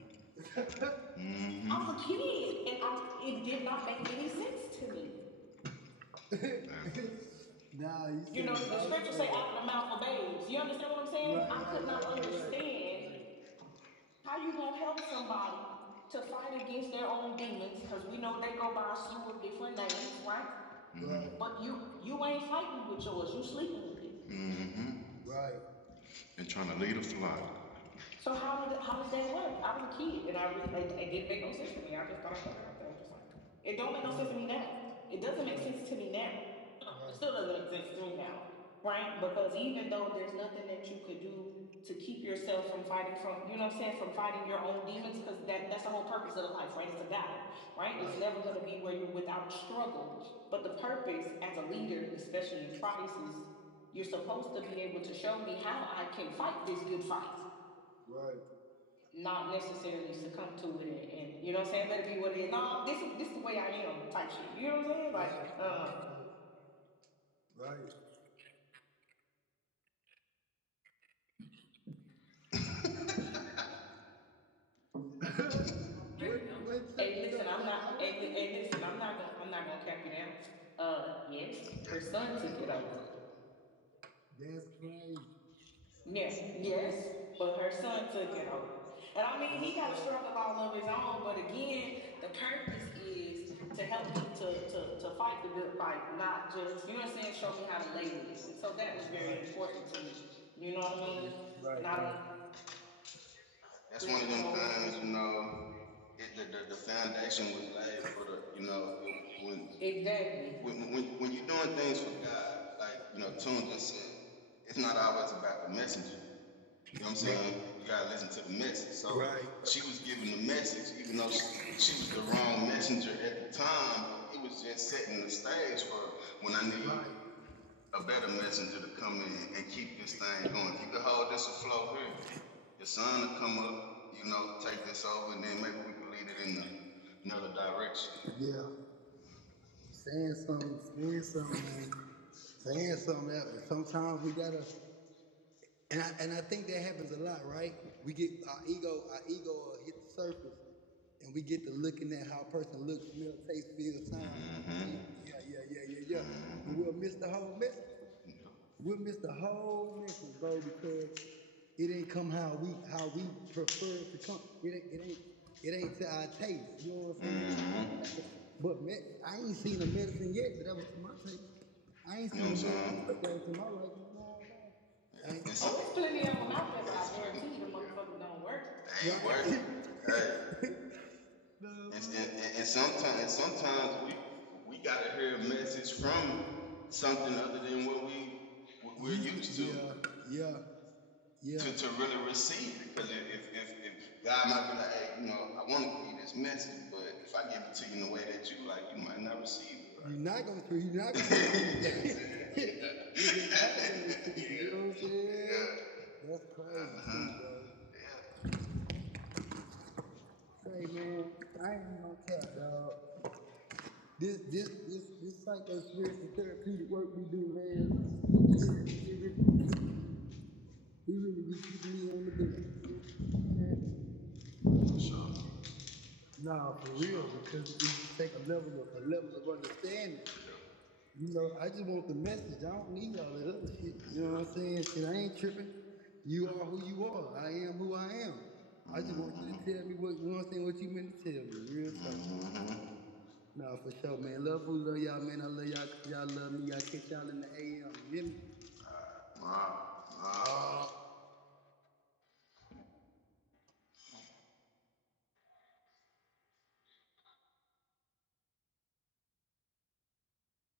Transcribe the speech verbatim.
Mm-hmm. I was a kid, and I, it did not make any sense to me. Nah, you, you know, the scripture say out of the mouth of babes. You understand what I'm saying? Right, I could not right, understand right. how you gonna help somebody to fight against their own demons, because we know they go by a slew of different names, right? Mm-hmm. But you you ain't fighting with yours, you sleeping with it. Mm-hmm. Right. And trying to lead us to life. So how did it, how does that work? I was a kid, and I really, it, it didn't make no sense to me. I just thought about it. Just like, it don't make no sense to me now. It doesn't make sense to me now. It still doesn't make sense to me now, right? Because even though there's nothing that you could do to keep yourself from fighting from, you know what I'm saying, from fighting your own demons, because that, that's the whole purpose of life, right? It's to die, right? It's never going to be where you're without struggle. But the purpose as a leader, especially in Christ, is you're supposed to be able to show me how I can fight this good fight. Right. Not necessarily succumb to it and, and you know what I'm saying, let it be what it is. No, this is this is the way I am type shit. You know what I'm saying? Like, uh, right. Hey, listen, I'm not. Hey, hey, listen, I'm not gonna. I'm not gonna cap you down. Uh, yes, her son took it over. That's crazy. Yes, yes, but her son took it over. And I mean, he got a struggle all of his own. But again, the purpose is to help me to to to fight the good fight, not just, you know what I'm saying, show me how to lay with it. And so that was very important to me. You know what I mean? Right. Not, That's one of them things, you know. It, the, the the foundation was laid for the, you know, when exactly when when when you're doing things for God, like, you know, Tune just said, it's not always about the messenger. You know what I'm saying? You gotta listen to the message. So right. She was giving the message, even though she, she was the wrong messenger at the time. It was just setting the stage for when I need right. a better messenger to come in and keep this thing going. If you could hold this afloat here, your son will come up, you know, take this over, and then maybe we can lead it in the, another direction. Yeah. Saying something, saying something, man. Saying something else. Sometimes we gotta, and I and I think that happens a lot, right? We get our ego, our ego will hit the surface, and we get to looking at how a person looks, smell, taste, feel, sound. Mm-hmm. Yeah, yeah, yeah, yeah, yeah. Mm-hmm. And we'll miss the whole message. We'll miss the whole message, bro, because it ain't come how we how we prefer it to come. It ain't it ain't it ain't to our taste. You know what I'm saying? Mm-hmm. But man, I ain't seen a medicine yet, but that was to my taste. I ain't seen mm-hmm. a medicine to my right. Oh, there's plenty of them out there, but I guarantee you the motherfuckers don't work. They ain't working. Hey. and, and, and sometimes and sometimes we we gotta hear a message from something other than what we what we're used to. Yeah, yeah. Yeah. To, to really receive it, because if, if if if God might be like, hey, you know, I want to give you this message, but if I give it to you in the way that you like, you might not receive it. Right? You're not gonna receive. You're not gonna receive it. You know what I'm saying? Yeah. That's crazy, uh-huh. bro. Yeah. Say, man, I ain't even gonna cap, dog. This this this this psycho spiritual therapeutic work we do, man. He really be keeping me on the bench. For sure. Nah, for real, because we take a level of a level of understanding. You know, I just want the message. I don't need all that other shit. You know what I'm saying? Shit, I ain't tripping. You are who you are. I am who I am. I just want you to tell me what you know what I'm saying, what you meant to tell me. Real talk. Nah, for sure, man. Love who love y'all, man. I love y'all. Y'all love me. I catch y'all in the A M. You hear me? Wow. Uh,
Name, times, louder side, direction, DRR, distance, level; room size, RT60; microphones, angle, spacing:
voice 1, 0.4-1.2 3.8-4.6 5.6-5.8 6.1-9.4 11.2-12.7 13.0-13.3 13.6-13.8 17.4-17.5 21.0-21.4 25.2-25.7 27.9-28.0 34.0-34.3 35.5-35.7 36.9-37.2 47.9-48.2 53.8-54.0 58.1-58.4 65.1-66.3 67.6-67.9 71.4-71.5 71.9-72.0 73.2-73.3 74.9-75.8 76.2-78.5 78.7-78.9 84.4-85.3 89.5-90.1 93.5-94.3 99.2-99.5 101.0-102.2 102.7-102.8 108.0-108.2 109.1-109.7 113.2-113.3 116.9-117.4 119.1-119.7 120.2-120.3 121.0-122.4 124.9-125.0 126.8-127.1 127.5-127.7 128.4-128.5 129.1-129.2 130.1-130.6 132.1-132.5 134.7-134.8 136.3-136.7 138.2-138.8 139.8-142.1 142.6-144.7 145.9-149.9 150.2-150.5 151.2-156.2 156.6-157.8 158.8-161.1 161.8-165.2 165.6-167.8 168.6-171.5 172.0-174.7 175.2-175.7 176.2-176.3 179.0-180.2 180.6-181.2 181.6-182.4 184.1-184.2 189.0-190.7 191.4-191.8 193.0-193.1 200.0-202.7 203.1-205.7 206.2-207.7 208.3-210.4 210.6-213.4 213.7-213.9 214.2-217.9 218.5-218.8 219.0-219.3 220.0-220.1 221.1-222.6 222.9-223.0 223.6-223.8 226.4-230.3 231.1-235.7 236.0-238.4 238.9-242.2 243.5-248.4 250.3-250.9, right 3 dB, 40° right, 9 dB, 1.0 m, -41 dB
voice 2, 1.2-1.8 4.0-4.1 6.2-6.3 6.7-6.9 8.5-8.7 11.4-11.6 13.8-13.9 15.0-15.2 19.9-20.1 20.9-21.2 24.3-25.0 26.0-27.4 27.7-28.2 31.6-31.7 32.3-32.5 72.5-73.8 75.5-75.6 76.0-76.6 81.6-82.0 82.3-82.8 86.0-86.3 88.3-88.5 98.4-98.5 99.9-100.4 102.5-105.8 106.2-109.8 110.6-114.2 114.7-116.2 117.0-117.5 117.8-119.3 119.7-121.5 121.8-127.0 127.9-132.2 132.8-133.8 134.1-136.7 137.1-138.2 139.2-139.4 139.8-139.9 142.4-142.6 154.2-154.9 156.1-156.8 158.2-158.5 160.7-160.8 161.2-161.3 163.7-163.8 164.2-164.3 167.2-168.2 169.8-170.0 170.8-170.9 171.3-171.4 172.0-172.1 172.3-172.9 174.4-174.5 175.1-175.7 176.9-177.4 177.8-177.9 178.9-179.5 180.0-180.4 181.9-184.2 184.5-186.4 186.9-188.4 188.7-189.8 191.6-200.1 201.1-205.8 206.7-207.3 207.9-208.5 210.5-210.6 211.0-211.1 217.7-218.6 218.9-219.0 219.4-219.6 221.6-221.9 222.3-222.5 223.2-223.8 224.6-226.1 227.0-227.3 227.7-228.1 230.3-230.7 234.0-234.4 234.9-235.0 238.9-239.6 241.9-242.8 245.8-245.9 248.9-249.1 249.4-250.6 252.6-252.8 254.0-254.3, left 3 dB, 55° left, 4 dB, 1.9 m, -37 dB
voice 3, 1.7-4.5 4.8-5.2 8.3-13.1 14.2-15.7 16.1-20.4 21.4-24.1 25.3-25.4 28.2-33.3 33.6-34.7 35.1-36.4 36.8-38.4 38.8-41.5 41.8-53.4 53.9-57.3 59.1-65.3 65.6-65.9 76.2-76.6 77.0-80.4 80.8-81.6 81.9-82.9 86.1-87.1 87.4-100.2 100.6-101.3 101.8-102.1 104.0-104.9 109.8-110.6 175.6-178.6, left 1 dB, 25° left, -1 dB, 3.9 m, -39 dB
26.0 x 15.5 x 9.6 m, 2.3 s
head